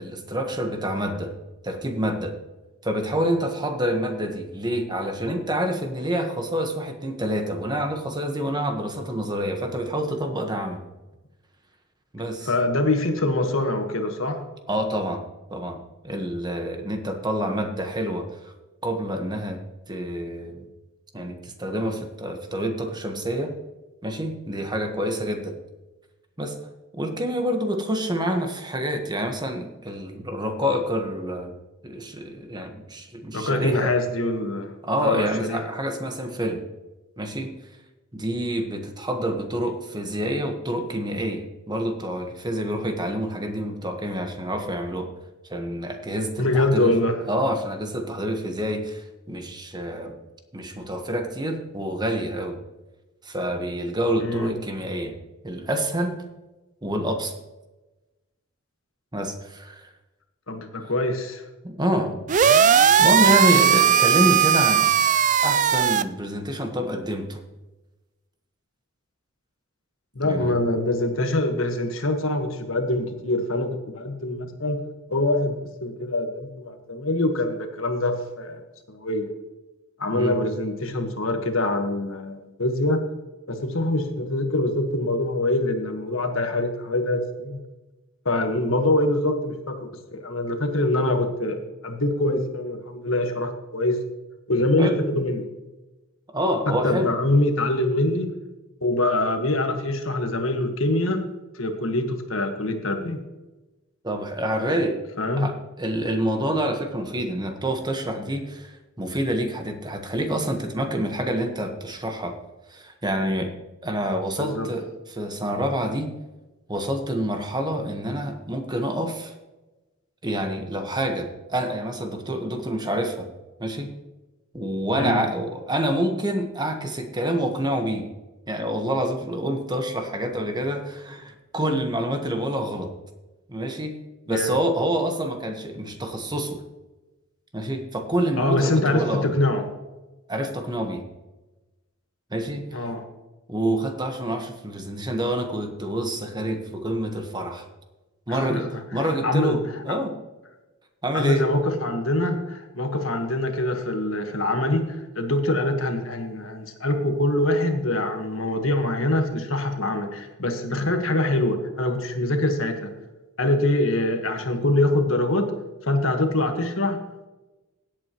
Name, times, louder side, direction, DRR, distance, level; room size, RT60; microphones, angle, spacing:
voice 1, 0.0-1.3 1.6-2.3 2.8-10.9 12.1-12.5 14.7-15.2 15.5-18.5 18.8-19.6 19.9-20.7 21.1-23.5 24.0-25.5 26.4-26.5 26.9-31.5 31.8-33.9 34.8-36.6 37.2-37.5 38.1-45.1 45.4-46.9 47.3-50.2 50.5-52.6 53.2-55.1 55.4-56.2 56.8-57.3 59.1-59.9 60.8-60.9 61.6-62.1 63.0-64.9 65.4-67.4 70.2-70.5 80.1-80.4 94.8-95.0 96.3-97.1 104.0-104.9 105.4-112.4 112.7-113.5 113.8-116.1 116.7-119.3 120.2-123.3 123.6-123.9 124.5-128.1 128.5-132.9 133.5-133.9 134.3-136.6 137.5-139.3 140.3-141.0 142.3-142.9 143.5-147.7 148.3-150.1 151.0-151.4, equal, 20° right, 5 dB, 1.3 m, -27 dB
voice 2, 12.5-14.4 33.3-34.7 35.0-35.6 46.4-47.1 54.2-54.5 60.5-61.4 70.1-74.8 75.1-78.6 78.9-79.3 80.0-83.0 83.5-87.6 88.2-94.0 94.5-95.5 96.7-98.3 98.8-101.2 101.6-103.2 105.2-105.5 114.4-114.7 125.0-125.2 134.3-134.5 138.4-139.7 142.7-143.0 148.3-148.6 149.2-149.6 149.9-150.0 151.1-162.9 163.4-165.5 165.8-167.0, left 1 dB, 70° left, 5 dB, 1.6 m, -24 dB
sound 1, 62.3-66.0, right 8 dB, 40° right, 0.4 m, -17 dB
16.5 x 8.4 x 3.1 m, 1.1 s
head